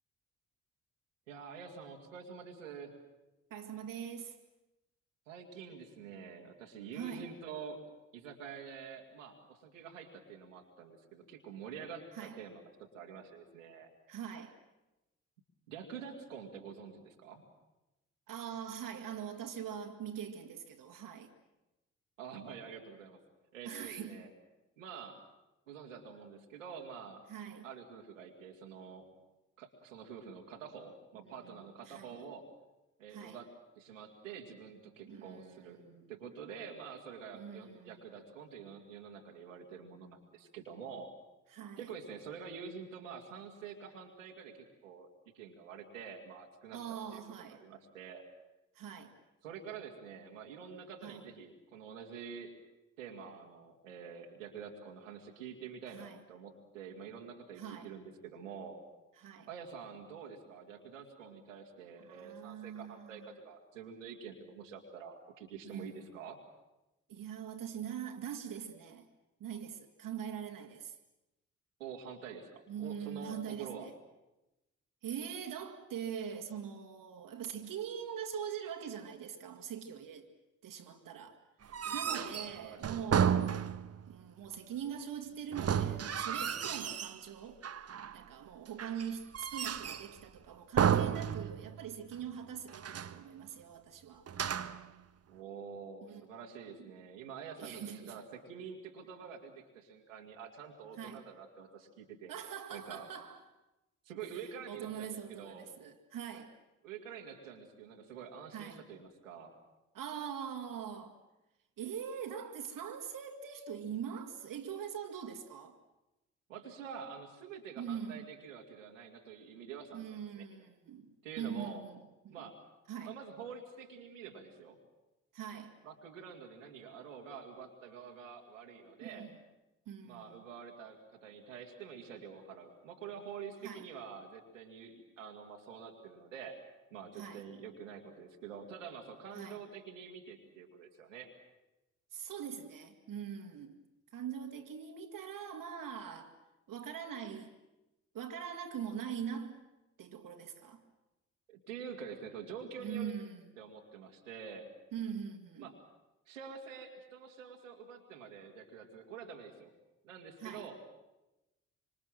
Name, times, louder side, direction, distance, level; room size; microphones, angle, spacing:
voice 1, 1.3-2.9 5.3-7.8 8.1-13.9 15.7-17.4 22.2-23.2 23.5-24.3 24.8-25.2 25.7-27.2 27.6-29.1 29.6-32.4 33.0-33.5 33.8-35.8 36.1-41.1 41.8-45.1 45.3-46.8 47.1-47.2 47.5-48.2 49.4-52.5 53.0-58.8 59.5-66.4 71.8-73.9 82.1-82.3 82.6-83.4 95.3-102.3 102.7-103.1 104.1-105.7 106.8-109.5 116.5-120.5 121.2-121.8 122.3-122.6 123.0-124.8 125.8-129.3 130.0-136.6 136.9-141.3 151.5-153.1 153.6-154.7 155.6-155.8 156.3-159.7 160.0-160.8, right 6 dB, 85° right, 2.3 m, -47 dB
voice 2, 3.5-4.4 6.9-7.3 12.1-12.4 14.1-14.6 18.3-21.3 23.6-24.3 27.3-27.7 31.2-32.2 33.1-33.4 35.0-36.1 37.3-38.0 41.5-41.9 46.7-47.6 48.7-49.1 51.0-51.2 55.9-56.2 57.6-57.9 59.2-59.5 62.0-63.3 65.6-66.2 67.1-69.1 69.4-71.0 72.7-73.9 75.0-80.3 80.6-81.4 81.9-83.6 84.1-87.6 88.1-94.3 96.0-96.2 96.8-96.9 97.6-98.2 101.0-101.3 102.3-103.5 104.2-106.6 108.5-108.8 109.9-111.2 111.8-115.8 117.8-118.3 119.9-122.5 122.9-123.2 125.3-125.8 129.0-129.4 129.9-130.4 133.6-133.9 137.1-137.4 139.3-139.6 142.1-143.8 144.1-146.4 146.7-147.6 148.1-149.6 150.0-150.8 152.8-153.5 154.9-155.7 160.4-160.7, right 8 dB, 60° right, 2.1 m, -43 dB
sound 1, 81.6-84.1 85.5-87.2 87.6-88.2 88.8-90.2 90.8-91.9 92.1-92.2 92.7-93.2 94.3-94.9, right 8 dB, 40° right, 1.2 m, -33 dB
26.0 x 25.5 x 7.6 m
hypercardioid pair, 40°, 38 cm